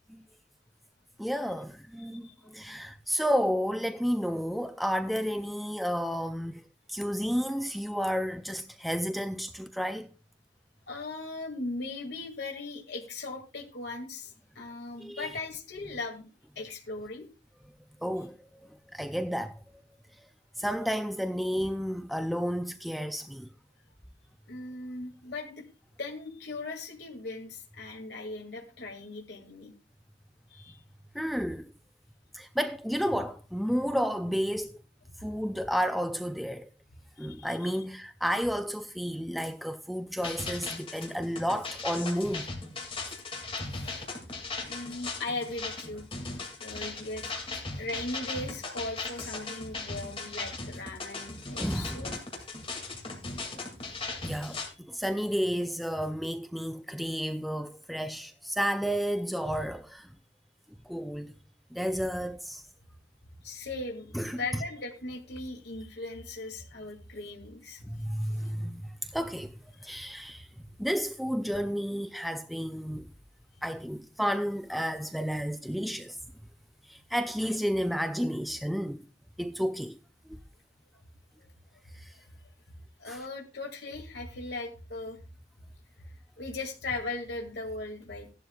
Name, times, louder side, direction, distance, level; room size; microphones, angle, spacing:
voice 1, 1.2-6.6 6.9-10.1 15.0-15.3 18.0-18.4 18.9-19.6 20.6-23.5 31.1-31.7 32.3-34.8 35.2-36.7 37.2-42.5 51.6-52.2 53.5-53.7 54.2-60.1 60.9-61.3 61.7-62.6 64.1-64.4 67.8-69.5 69.8-70.5 70.8-73.1 73.6-76.2 76.8-79.0 79.4-80.0 80.3-80.4 81.9-82.1 83.1-83.2, equal, ahead, 0.4 m, -31 dB
voice 2, 2.0-2.5 10.9-16.3 16.6-17.3 24.5-25.6 26.0-29.7 30.5-30.8 35.2-35.3 37.2-37.7 43.8-44.1 44.7-46.0 46.6-52.2 63.4-67.8 69.8-69.9 81.4-81.5 81.9-82.2 83.0-85.2 86.4-88.3, left 2 dB, 65° left, 2.2 m, -38 dB
sound 1, 40.2-54.7, left 3 dB, 30° left, 2.3 m, -38 dB
15.5 x 11.5 x 2.3 m
head